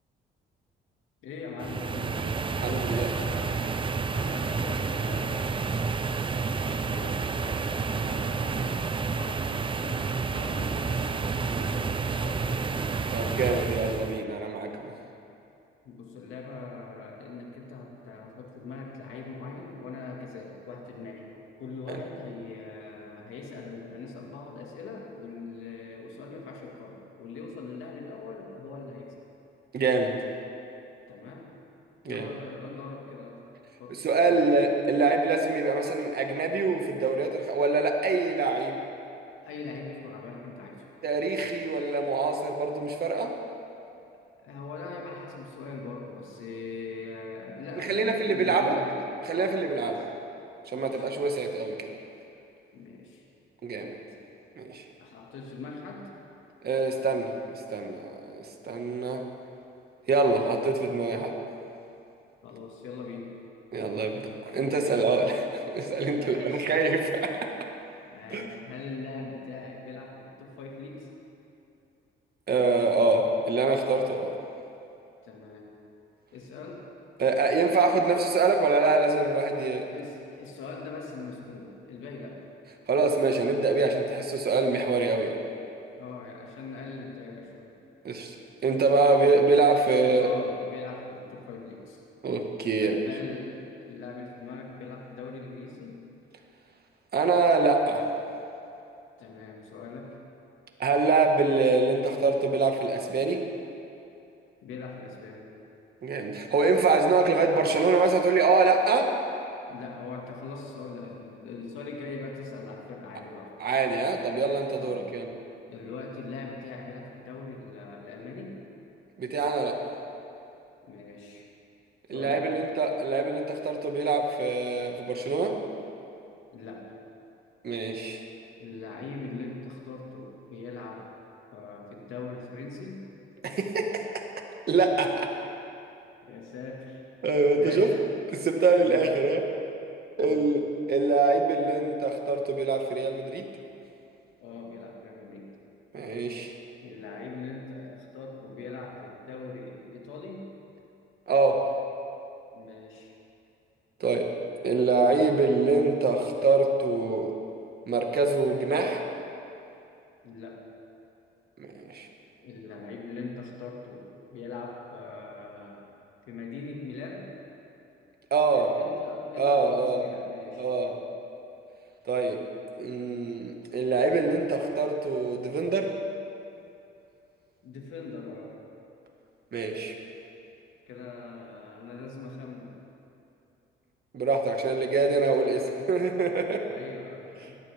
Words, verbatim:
ايه يا معلم، الحمد لله. طب جامد، يلا بينا انا معاك. بص اللعبة إنك أنت هت- هتحط في دماغك لعيب معين وأنا كذلك واحد في دماغي. كل حلو. واحد هي... هيسأل هنسأل بعض أسئلة وال... والسؤال ما ينفعش يتكرر، واللي يوصل للاعب الأول هو اللي هيكسب. جامد. تمام. جامد. جرب جرب كده. حط سؤال. اللاعب لازم يبقى مثلا اجنبي وفي الدوريات الخ... ولا لا اي لاعب؟ أي لعيب يخطر على بالك أنت عايزه. تاريخي ولا معاصر برضه مش فارقه. هو ده هيبقى على حسب السؤال برضه، بس آه، لا خلينا في اللي ممكن بيلعبوا. يكون. خلينا في اللي بيلعبوا عشان ما تبقاش وسعت قوي كده. ماشي. جامد. ماشي. حطيت في دماغ حد. آه، استنى استنى استنى. يلا حطيت في دماغي حد. خلاص يلا بينا. يلا ابدا انت اسال الاول. اسال انت، انا ماشي. خايف. ماشي، هل اللاعب بتاعك بيلعب في التوب فايف ليجز؟ اه آه، اللي انا اخترته اه. تمام. اسأل. آه، آه، ينفع اخد نفس سؤالك ولا لا لازم الواحد ي... اس... السؤال ده بس اللي مسؤول، الباقي لا. خلاص ماشي نبدا بيه عشان تحسه سؤال محوري قوي. اه يعني عشان نقلل التعادل شوية. قشطة. انت بقى بي- بيلعب في. اه بيلعب في التوب فايف ليجز. اوكي يا باشا. هل اللاعب اللي في دماغك بيلعب في الدوري الإنجليزي؟ انا لا. تمام، سؤالك. هل لاعب اللي اللي انت اخترته بيلعب في الاسباني؟ بيلعب في الأسباني. جامد. هو ينفع ازنقك لغايه برشلونه مثلا تقول لي اه لا؟ لا هو انت خلاص السؤال ده، السؤال الجاي بقى تسأل على الفرقة عادي براحتك. عادي ها. طب يلا انت دورك يلا. دلوقتي اللاعب بتاعي بيلعب في الدوري ال- الألماني. بتاعنا لا. ماشي. اللاعب اللي سؤالك. انت اللاعب اللي انت اخترته بيلعب في في برشلونه. لا. ماشي. اللعيب اللي انت اخترته بيلعب آه، في الدوري الفرنسي. لا. يا ساتر. ايوه انت شفت ماشي. سبتها للاخر ها. ال- اللاعب اللي انت اخترته بيلعب في ريال مدريد. اه بيلعب في ريال مدريد. ماشي. اللعيب اللي انت اخترته بيلعب في الدوري الإيطالي. اه. ماشي. طيب اللاعب اللي انت اخترته مركزه جناح. لا. ماشي. اللعيب اللي انت اخترته بيلعب آه، في مدينة ميلان. اه انت انت اه اه قصدي يعني. ماشي. اه. طيب أمم، اللاعب اللي انت اخترته ديفندر. ديفندر اه. ماشي. كده انا لازم اخمن بقى. براحتك عشان اللي جاي دي انا هقول اسم. ايوه.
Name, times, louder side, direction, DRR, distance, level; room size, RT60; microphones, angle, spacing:
voice 1, 1.2-3.7 4.1-5.8 6.3-12.8 15.8-21.3 21.6-29.1 31.1-31.5 32.0-33.4 33.8-34.7 39.4-40.9 44.4-48.9 49.4-50.0 50.7-51.1 52.7-53.2 55.0-56.1 62.4-63.4 64.8-65.1 66.1-66.7 68.1-71.1 75.2-75.7 76.3-76.9 79.8-82.5 86.0-87.7 89.2-89.5 89.8-92.0 92.8-96.0 99.2-100.2 104.6-105.5 109.7-113.5 114.8-115.1 115.7-118.6 120.8-121.5 122.1-122.6 126.5-127.0 128.6-131.1 131.5-133.1 136.2-137.0 137.6-138.0 138.8-139.2 140.2-140.6 144.4-145.5 146.8-150.5 152.5-153.1 160.2-160.7 162.4-165.9 166.3-167.3 168.5-170.7 177.6-178.6 180.9-182.7 186.7-187.6, left 4 dB, 90° left, -1 dB, 2.0 m, -41 dB
air conditioner, 1.6-14.2, right 4 dB, 25° right, 0.6 m, -30 dB
voice 2, 2.6-3.1 13.1-14.9 29.7-30.1 32.1-32.3 33.9-38.8 41.0-43.3 47.7-48.8 49.3-50.0 50.7-51.9 53.6-53.9 54.6-54.8 56.6-59.2 60.1-61.3 63.7-67.5 68.3-68.4 72.5-74.4 77.2-79.9 82.9-85.4 88.0-88.4 88.6-90.3 92.2-93.0 97.1-98.1 100.8-103.5 106.0-109.1 113.6-115.3 119.2-119.8 122.1-125.5 127.6-128.2 133.4-134.0 134.7-135.1 137.2-137.9 138.3-139.4 140.2-140.6 140.9-143.5 145.9-146.5 151.3-151.6 154.0-154.3 154.6-157.3 157.9-159.0 161.6-162.1 168.3-168.7 169.4-170.0 170.6-171.0 172.1-172.4 172.8-175.9 179.5-179.9 184.1-185.6 185.9-186.6, right 3 dB, 50° right, 3 dB, 1.8 m, -25 dB
20.0 x 14.0 x 3.6 m, 2.7 s
cardioid pair, 90°, 20 cm